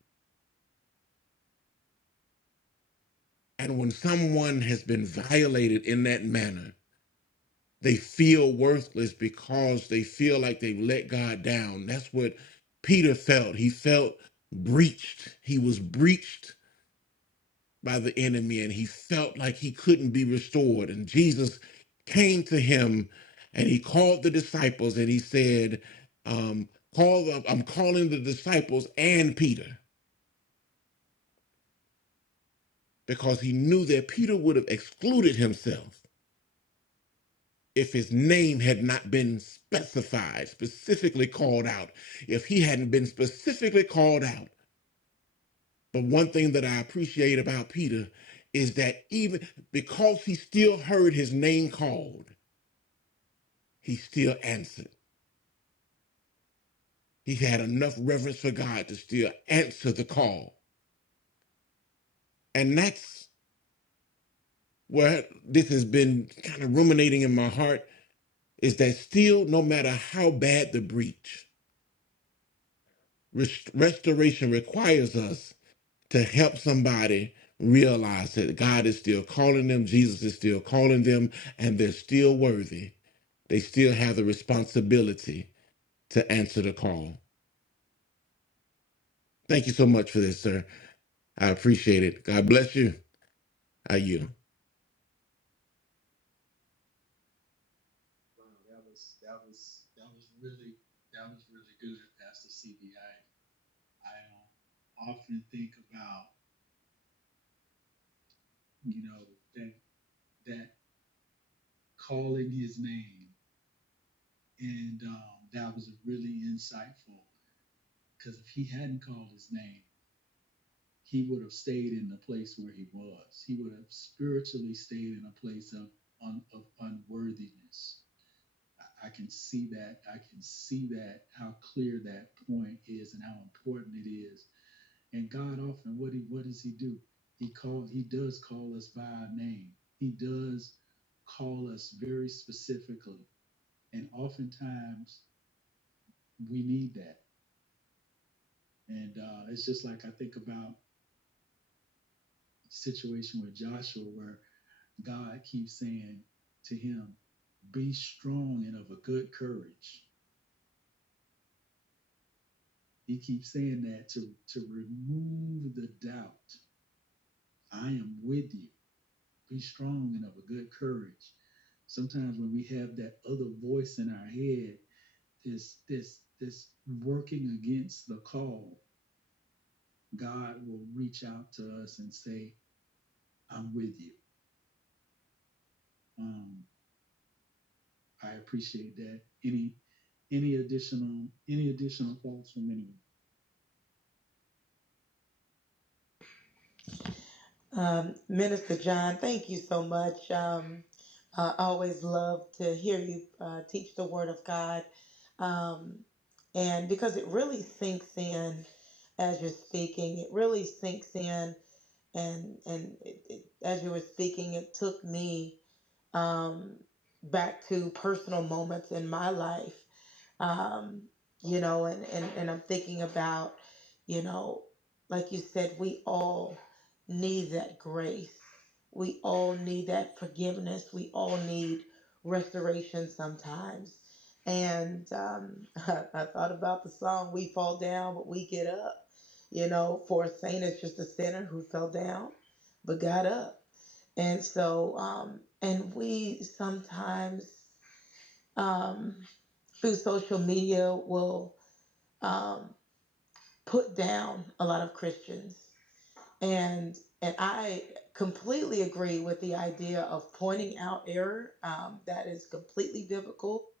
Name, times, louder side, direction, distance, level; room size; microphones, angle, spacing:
voice 1, 3.6-6.7 7.8-12.5 12.8-14.1 14.5-16.5 17.8-21.7 22.1-23.2 23.5-26.0 26.3-26.7 26.9-29.7 33.1-35.9 37.8-44.5 45.9-52.2 53.9-54.8 57.3-60.5 62.5-63.2 64.9-67.8 68.6-71.4 73.3-75.5 76.1-77.3 77.6-82.9 83.5-85.4 86.1-87.2 89.5-90.9 91.4-93.0 93.9-94.3, left 3 dB, 50° left, 0.6 m, -25 dB
voice 2, 98.4-100.7 101.1-103.2 104.0-104.4 105.0-106.2 108.8-109.7 110.5-110.7 112.0-113.3 114.6-117.2 118.2-119.8 121.1-125.9 126.2-127.9 128.8-134.9 135.1-137.0 137.4-139.7 140.0-140.7 141.3-143.2 143.9-145.2 146.4-147.1 148.9-150.7 152.7-154.4 154.7-156.2 156.6-157.1 157.6-160.0 163.1-166.6 167.7-168.7 169.5-171.3 171.9-175.1 175.4-178.8 180.1-182.5 183.5-184.1 186.2-186.6 188.2-189.7 190.3-193.0, right 1 dB, 55° right, 1.6 m, -39 dB
voice 3, 196.9-206.0 206.5-211.6 212.1-215.5 216.1-216.8 217.2-221.1 221.4-224.6 225.1-226.7 227.1-228.6 229.0-231.9 232.2-238.9 239.2-242.3 242.8-243.5 243.8-249.3 249.7-251.5 252.2-252.7 253.4-255.6 256.2-263.6, equal, 5° left, 1.7 m, -34 dB
18.5 x 9.1 x 2.9 m
head